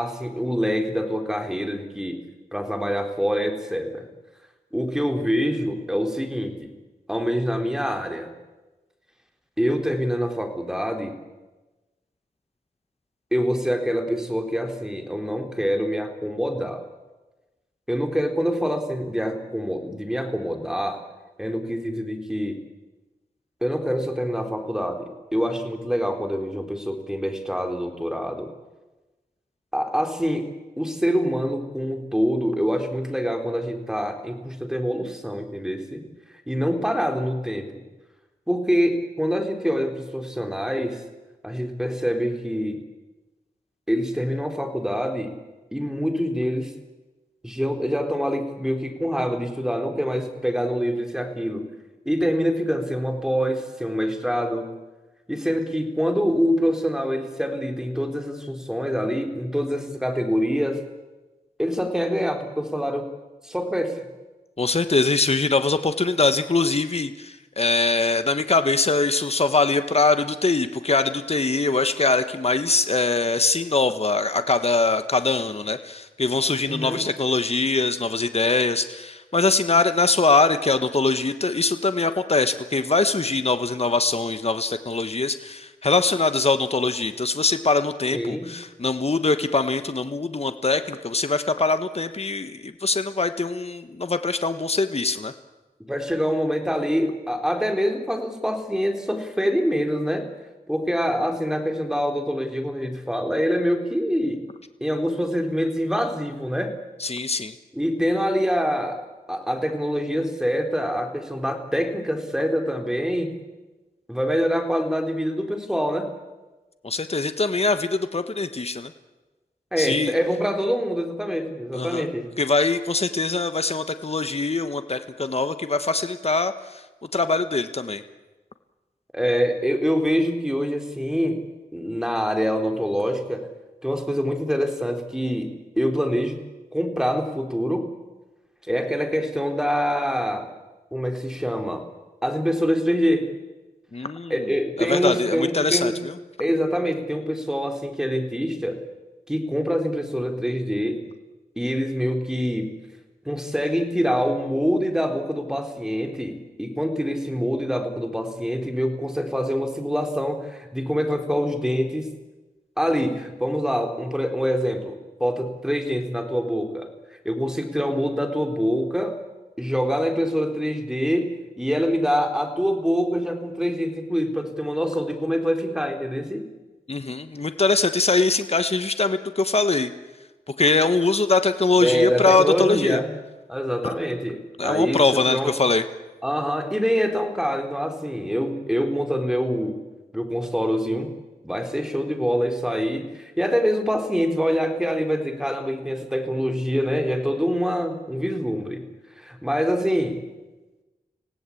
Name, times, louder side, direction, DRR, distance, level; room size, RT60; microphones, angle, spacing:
voice 1, 0.0-2.2 2.5-4.1 4.7-6.7 7.1-8.3 9.6-11.1 13.3-16.8 17.9-21.0 21.4-22.6 23.6-28.5 29.7-30.5 30.8-36.0 36.5-37.7 38.5-41.0 41.4-42.8 43.9-45.4 45.7-46.7 47.4-51.7 52.1-54.7 55.3-60.8 61.6-63.1 63.4-64.0 76.7-77.0 88.1-88.5 95.9-100.3 100.7-104.4 104.8-106.8 107.7-109.0 109.3-113.3 114.1-116.1 119.7-122.3 129.1-131.4 131.7-133.5 133.8-136.4 136.7-137.9 138.7-140.5 140.9-141.8 142.2-143.3 144.3-146.0 146.4-148.8 149.3-151.0 151.6-152.8 153.3-162.1 162.8-166.9 167.3-169.2 169.6-176.5 181.8-183.1 183.5-185.5 186.2-189.8 190.1-191.1 191.4-198.9 199.2-200.2, equal, 5° right, 4 dB, 3.8 m, -25 dB
voice 2, 64.6-95.3 107.0-107.5 116.8-118.9 119.8-120.1 121.7-122.1 122.4-126.8 127.1-128.0 143.9-144.5 144.8-146.2 176.9-179.9 180.6-183.0 183.8-183.9 184.6-185.8, left 3 dB, 40° left, 10 dB, 1.4 m, -22 dB
26.0 x 17.0 x 8.6 m, 1.1 s
wide cardioid pair, 60°, 16 cm